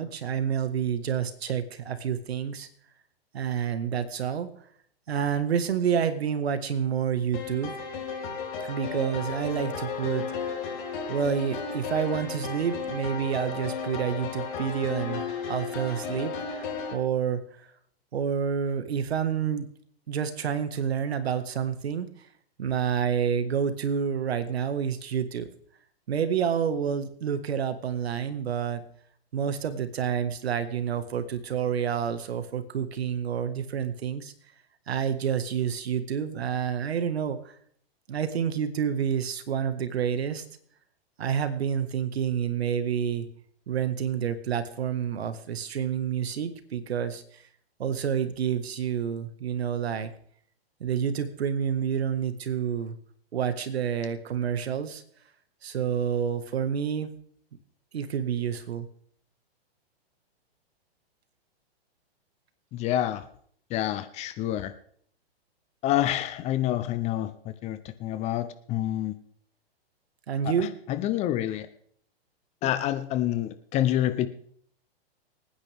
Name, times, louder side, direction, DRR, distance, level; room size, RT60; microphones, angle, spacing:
voice 1, 0.0-2.7 3.3-4.5 5.1-7.7 8.6-10.2 11.1-17.4 18.1-19.7 20.1-22.3 22.6-25.5 26.1-28.8 29.3-34.3 34.9-37.5 38.1-40.4 41.2-43.3 43.7-47.4 47.8-50.1 50.8-53.0 53.3-55.0 55.6-57.1 57.9-58.9 70.3-70.7, right 8 dB, 80° right, 10 dB, 1.8 m, -28 dB
sound 1, 7.3-16.9, left 5 dB, 50° left, 4.3 m, -34 dB
voice 2, 62.7-63.2 63.7-64.7 65.8-69.2 70.4-71.7 72.6-74.3, left 12 dB, 20° left, 12 dB, 0.7 m, -28 dB
25.0 x 9.9 x 3.6 m, 0.62 s
hypercardioid pair, 140°, 31 cm